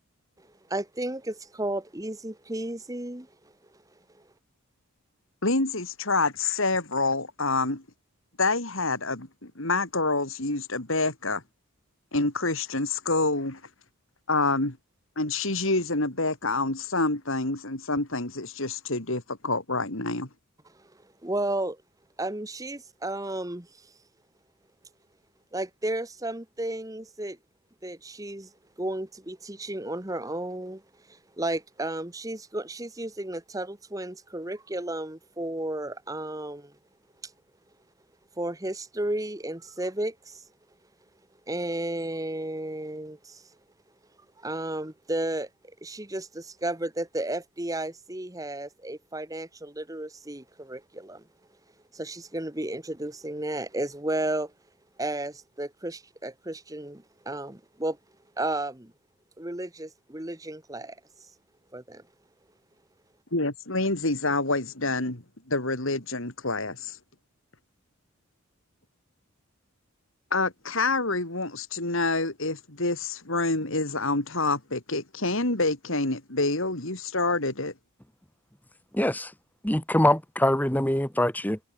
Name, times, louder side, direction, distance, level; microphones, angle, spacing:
voice 1, 0.4-3.3 21.2-21.8 22.2-23.9 25.5-27.4 27.8-28.5 28.8-30.8 31.1-36.7 37.2-37.3 38.4-40.4 41.5-43.5 44.4-45.5 45.8-51.2 51.9-54.5 55.0-58.0 58.4-58.9 59.4-61.3 61.7-62.0, right 1 dB, 15° right, 1.3 m, -33 dB
voice 2, 5.4-7.8 8.4-11.4 12.1-13.6 14.3-14.8 15.2-20.3 63.3-67.0 70.3-77.7, left 3 dB, 65° left, 3.3 m, -27 dB
voice 3, 78.9-79.3 79.6-81.6, left 1 dB, 10° left, 1.5 m, -23 dB
head